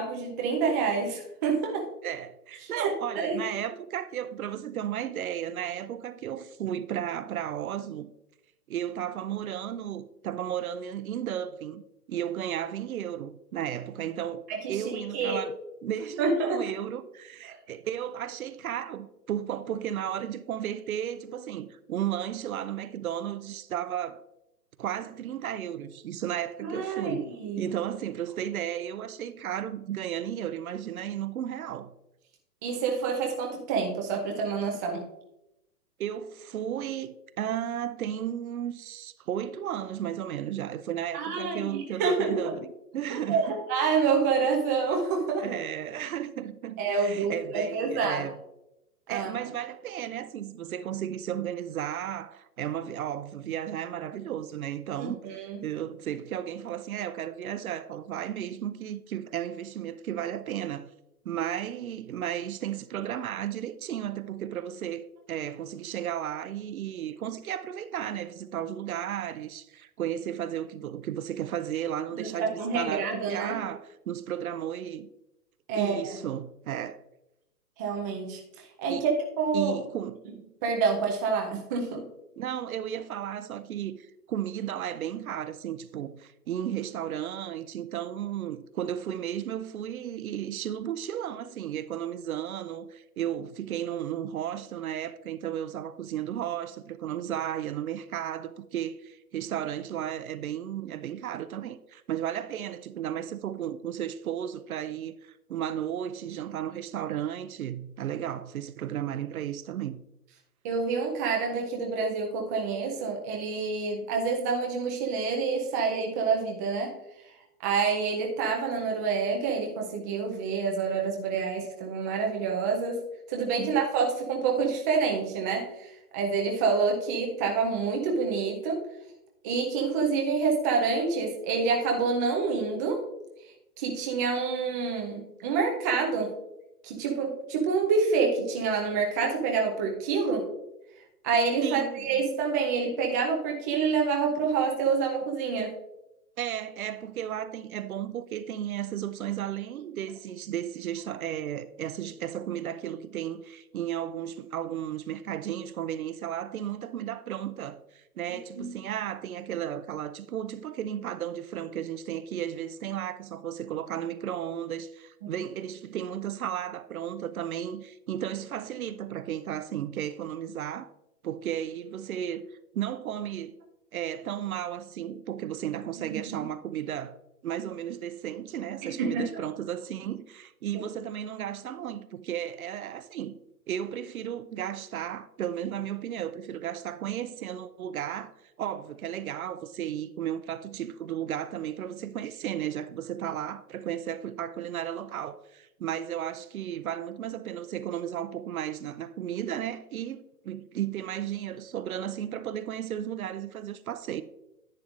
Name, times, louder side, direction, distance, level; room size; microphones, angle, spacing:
voice 1, 0.0-1.9 2.6-3.4 14.5-15.4 16.2-16.7 17.5-17.6 26.6-27.7 32.6-35.1 41.1-42.4 43.1-45.5 46.8-48.3 49.1-49.3 55.0-55.6 72.1-73.6 75.7-76.1 77.8-79.8 80.6-82.0 110.6-116.9 117.6-123.0 123.3-128.9 129.4-133.0 133.8-136.3 136.8-140.5 141.2-145.8 158.5-158.7 165.2-165.5 176.1-176.4 178.8-179.2 180.7-180.8, right 5 dB, 10° right, 0.4 m, -28 dB
voice 2, 2.0-8.1 8.7-11.8 12.1-14.4 14.7-15.5 15.8-24.2 24.8-27.3 27.6-31.9 36.0-42.7 42.9-43.6 45.4-48.4 49.1-60.9 61.2-75.1 75.7-77.0 78.9-79.1 79.5-80.2 82.4-110.0 123.6-123.7 141.6-142.2 146.4-170.9 171.2-172.5 172.7-173.6 173.9-177.2 177.4-183.4 183.7-188.3 188.6-204.2, right 10 dB, 65° right, 0.6 m, -34 dB
10.5 x 8.5 x 2.5 m
hypercardioid pair, 130°, 47 cm